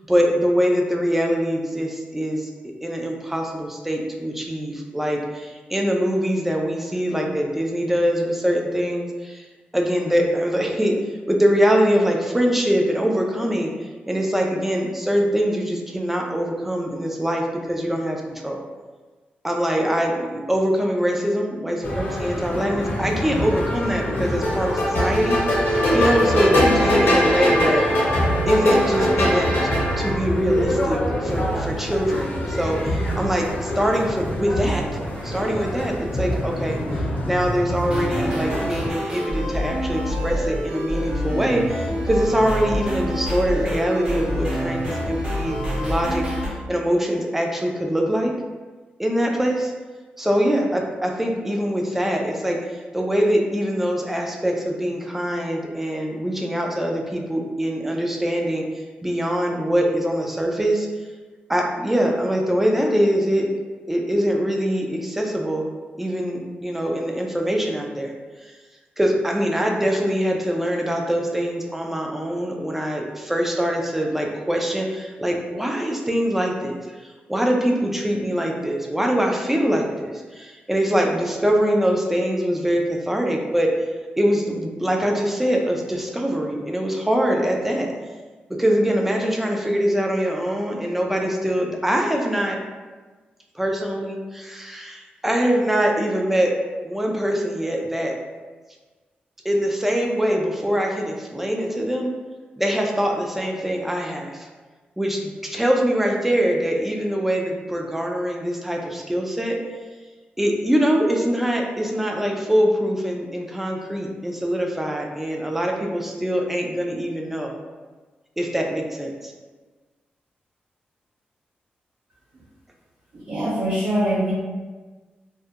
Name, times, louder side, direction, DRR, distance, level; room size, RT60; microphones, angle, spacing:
voice 1, 0.1-2.5 2.8-9.5 9.7-11.0 11.3-13.7 14.1-18.6 19.4-25.4 25.7-27.9 28.5-34.8 35.2-36.8 37.2-46.3 46.7-48.3 49.0-49.7 50.2-58.7 59.0-60.9 61.5-63.5 63.9-65.7 66.0-68.1 68.4-68.5 69.0-83.7 84.2-87.9 88.5-92.6 93.6-96.5 96.8-98.1 99.4-102.1 102.6-104.5 105.0-109.6 110.4-117.5 118.4-119.3, equal, 5° right, 1 dB, 0.3 m, -23 dB
sound 1, 21.8-38.9, left 1 dB, 45° left, 0.5 m, -27 dB
sound 2, 24.4-30.1, equal, 85° left, 0.7 m, -21 dB
sound 3, 37.9-46.5, equal, 25° right, 0.8 m, -26 dB
voice 2, 123.1-124.3, right 1 dB, 60° right, -9 dB, 0.7 m, -23 dB
2.3 x 2.1 x 2.7 m, 1.3 s
wide cardioid pair, 125°, 4 cm